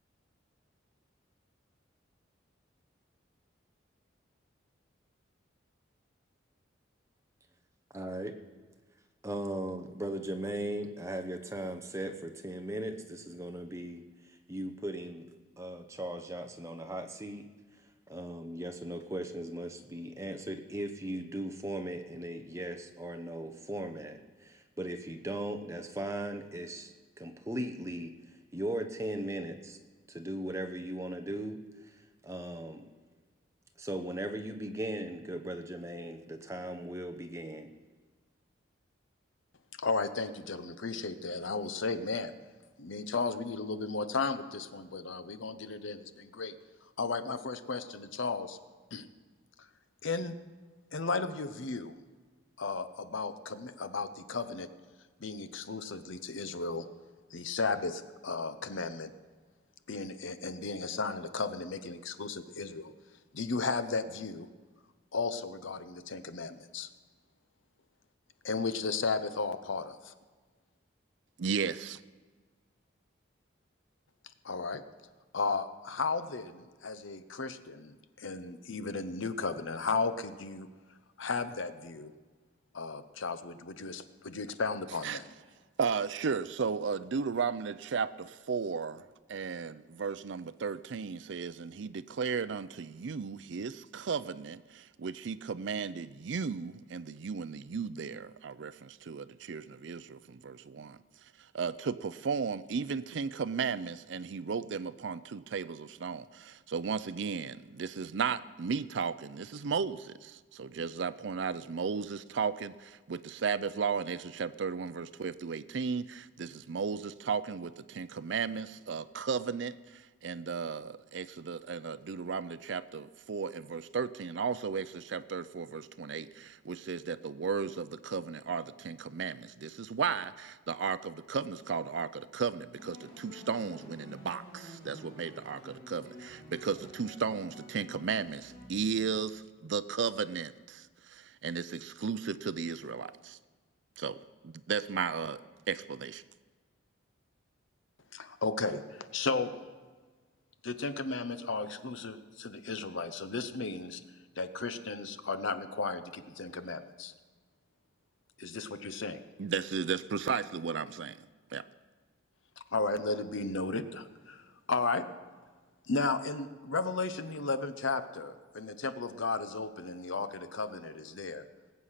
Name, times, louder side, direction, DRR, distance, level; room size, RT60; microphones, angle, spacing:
voice 1, 7.9-8.4 9.2-15.3 15.6-17.5 18.1-26.9 27.2-28.1 28.5-29.8 30.1-31.6 31.9-32.0 32.2-32.8 33.8-37.7, right 1 dB, 15° right, 6 dB, 0.9 m, -38 dB
voice 2, 39.8-42.3 42.8-46.6 47.0-48.6 48.9-49.1 50.0-50.3 50.9-51.9 52.6-54.7 55.2-56.9 57.3-59.1 59.9-62.9 63.3-64.5 65.1-66.9 68.4-70.1 74.4-74.8 75.3-80.7 81.2-82.1 82.7-85.2 148.1-149.5 150.6-154.0 154.4-157.1 158.4-159.2 162.7-165.1 165.9-171.4, left 4 dB, 75° left, 11 dB, 0.8 m, -34 dB
voice 3, 71.4-72.0 85.0-85.2 85.8-89.0 89.3-101.0 101.5-143.4 144.0-144.2 144.4-145.4 145.7-146.2 159.4-161.2 161.5-161.7, right 5 dB, 65° right, 15 dB, 0.5 m, -35 dB
sound 1, 132.8-139.4, left 1 dB, 25° left, 3.1 m, -50 dB
19.5 x 8.3 x 5.7 m, 1.4 s
head